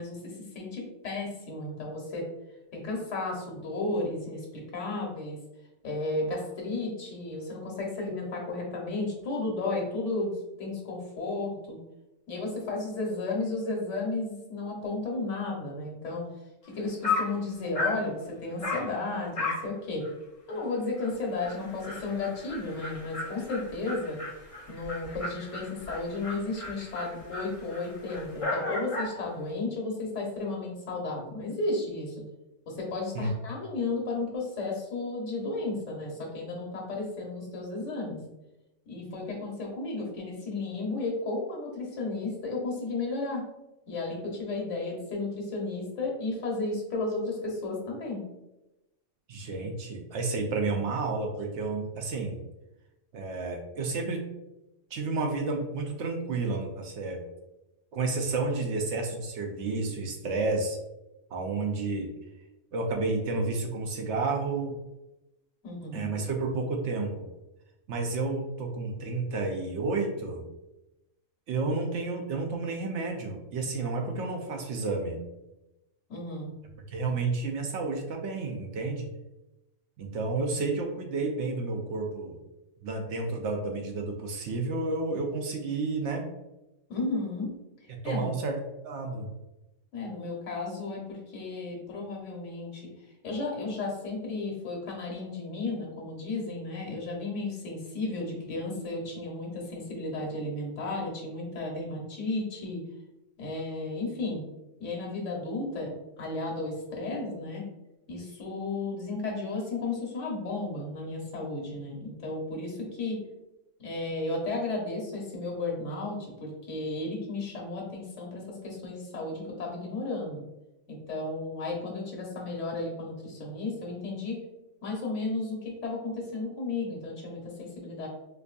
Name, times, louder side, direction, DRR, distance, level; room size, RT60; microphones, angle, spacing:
voice 1, 0.0-2.3 2.7-5.4 5.8-10.3 10.6-11.8 12.3-16.2 16.6-20.0 20.5-24.2 24.7-32.2 32.7-38.2 38.9-43.5 43.9-48.2 65.6-66.1 76.1-76.5 86.9-87.5 88.0-88.3 89.9-92.9 93.2-102.8 103.4-104.4 104.8-105.9 106.2-107.7 108.1-113.2 113.8-120.4 120.9-124.4 124.8-128.1, left 2 dB, 70° left, -1 dB, 1.3 m, -33 dB
Dog, 16.7-16.8 17.0-17.4 17.7-18.0 18.6-18.9 19.3-19.7 20.0-20.1 20.5-20.6 21.0-21.1 21.4-29.2, left 3 dB, 35° left, 0.6 m, -35 dB
voice 2, 49.3-52.4 53.1-54.3 54.9-57.2 57.9-60.8 61.3-62.1 62.7-64.8 65.9-67.3 67.9-70.5 71.5-75.2 76.9-79.1 80.0-82.4 82.8-86.3 87.9-89.3, right 3 dB, 70° right, 3 dB, 0.9 m, -31 dB
4.4 x 2.6 x 2.3 m, 0.96 s
omnidirectional pair, 1.3 m